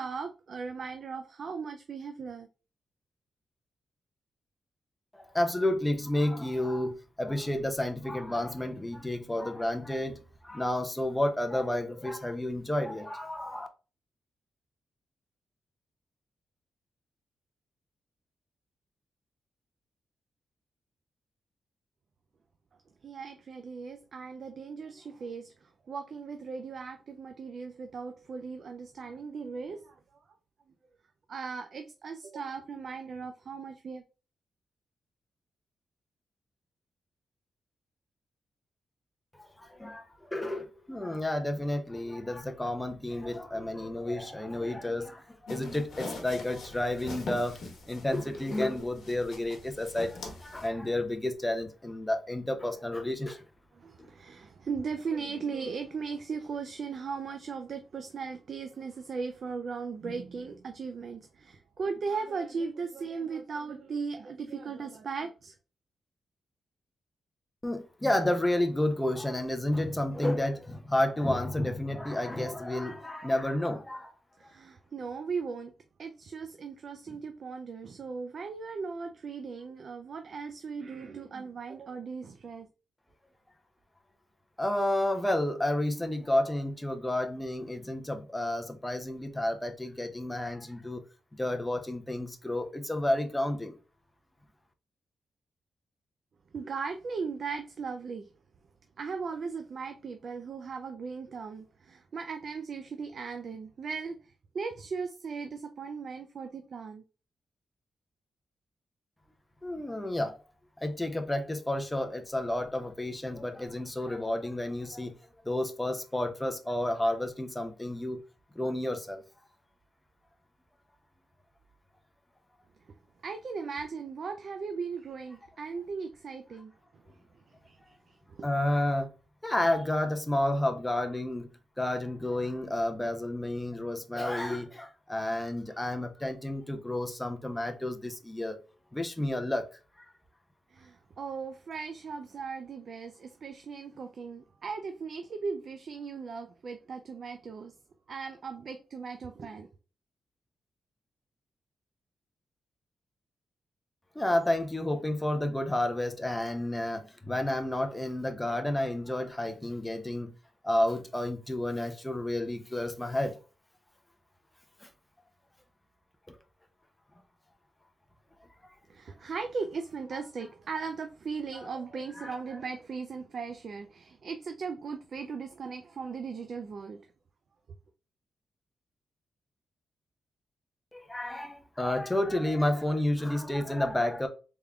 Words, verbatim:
talk, a reminder of how much we have learned. Absolutely, it's make you appreciate the scientific advancement we take for the granted now. So, what other biographies have you enjoyed yet? Yeah, it really is. And the dangers she faced, working with radioactive materials without fully understanding the risk. Uh, it's a stark reminder of how much we have. Hmm, yeah, definitely. That's the common theme with uh, many innovation innovators, isn't it? It's like a driving the intensity can both their greatest asset and their biggest challenge in the interpersonal relationship. Definitely, it makes you question how much of that personality is necessary for groundbreaking achievements. Could they have achieved the same without the difficult aspects? Yeah, that's really good question, and isn't it something that hard to answer? Definitely, I guess we'll never know. No, we won't. It's just interesting to ponder. So, when you are not reading, uh, what else do you do to unwind or de stress? Uh, well, I recently got into a gardening. It's uh, surprisingly therapeutic getting my hands into dirt, watching things grow. It's a very grounding. Gardening, that's lovely. I have always admired people who have a green thumb. My attempts usually end in, well, let's just say disappointment for the plant. Mm, yeah, I take a practice for sure. It's a lot of patience, but isn't so rewarding when you see those first spotters or harvesting something you grown yourself. I can imagine. What have you been growing? Anything exciting? Uh, yeah, I got a small herb garden garden going, uh, basil, mint, rosemary, and I'm attempting to grow some tomatoes this year. Wish me a luck. Oh, fresh herbs are the best, especially in cooking. I'll definitely be wishing you luck with the tomatoes. I'm a big tomato fan. Yeah, thank you. Hoping for the good harvest. And uh, when I'm not in the garden, I enjoyed hiking, getting out into a natural really clears my head. Hiking is fantastic. I love the feeling of being surrounded by trees and fresh air. It's such a good way to disconnect from the digital world. Uh, totally, my phone usually stays in the backup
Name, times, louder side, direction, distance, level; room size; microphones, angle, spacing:
voice 1, 0.0-2.5 23.0-30.0 31.3-34.0 53.8-65.6 74.4-75.7 76.0-82.7 96.5-98.3 99.0-104.2 104.5-107.0 123.2-126.7 127.7-128.5 140.7-147.7 148.1-149.7 168.9-177.0, right 5 dB, 55° right, 0.3 m, -38 dB
voice 2, 5.1-10.2 10.4-13.7 39.4-47.6 47.9-53.4 67.6-74.1 84.6-91.0 91.4-93.8 109.6-110.4 110.8-115.1 115.4-118.2 118.6-119.2 128.4-129.1 129.4-131.5 131.8-138.6 138.9-139.7 154.2-160.3 160.6-163.4 164.8-164.9 171.5-171.6 172.2-172.4 180.9-184.3, left 1 dB, 10° left, 0.5 m, -31 dB
sound 1, 45.5-50.7, left 2 dB, 85° left, 1.1 m, -43 dB
3.6 x 3.3 x 2.3 m
wide cardioid pair, 125°, 0 cm